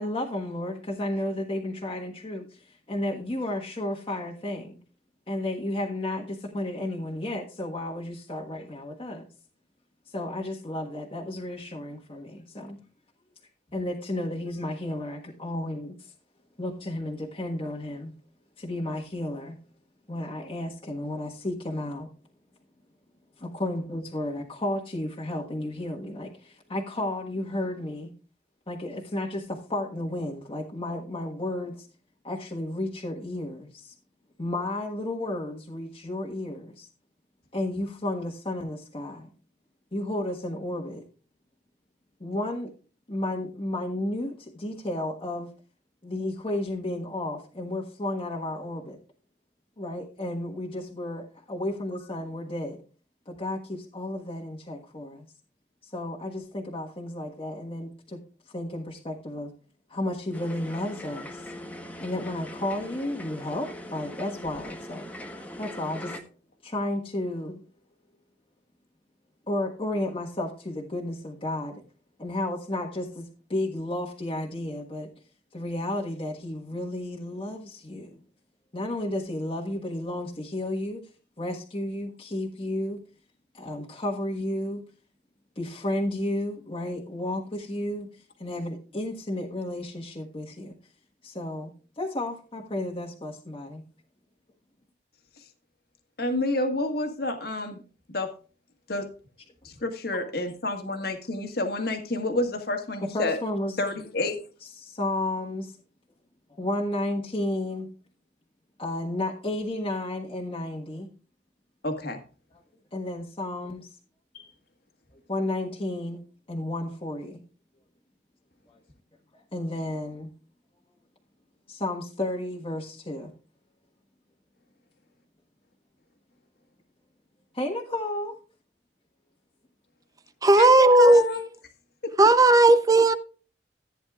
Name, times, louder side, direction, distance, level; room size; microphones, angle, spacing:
voice 1, 0.0-4.8 5.3-9.3 10.1-12.8 13.7-16.0 16.6-18.1 18.6-19.6 20.1-22.1 23.4-28.1 28.7-31.9 32.2-33.9 34.4-36.9 37.5-39.3 39.9-41.0 42.2-42.7 43.1-45.5 46.0-49.0 49.8-52.8 53.2-55.3 55.8-58.2 58.5-59.5 59.9-61.4 62.0-65.1 65.6-66.2 66.6-67.6 69.5-71.7 72.2-75.1 75.5-78.2 78.7-81.0 81.4-83.0 83.5-84.8 85.5-88.1 88.4-90.7 91.2-93.8 103.1-103.8 104.8-105.7 106.6-107.9 108.8-111.1 112.9-113.9 115.3-116.2 116.5-117.4 118.7-118.8 119.5-120.3 121.7-123.3 127.5-128.3, left 1 dB, 30° left, 1.4 m, -32 dB
sound 1, 60.3-66.2, left 1 dB, 10° left, 1.2 m, -41 dB
voice 2, 96.2-97.8 98.1-98.3 98.9-99.1 99.6-103.4 103.8-104.4 111.8-112.2 114.3-114.4 130.5-131.4, left 2 dB, 60° left, 1.7 m, -29 dB
voice 3, 130.4-131.2 132.2-133.2, right 2 dB, 20° right, 0.6 m, -16 dB
15.0 x 9.4 x 2.4 m
head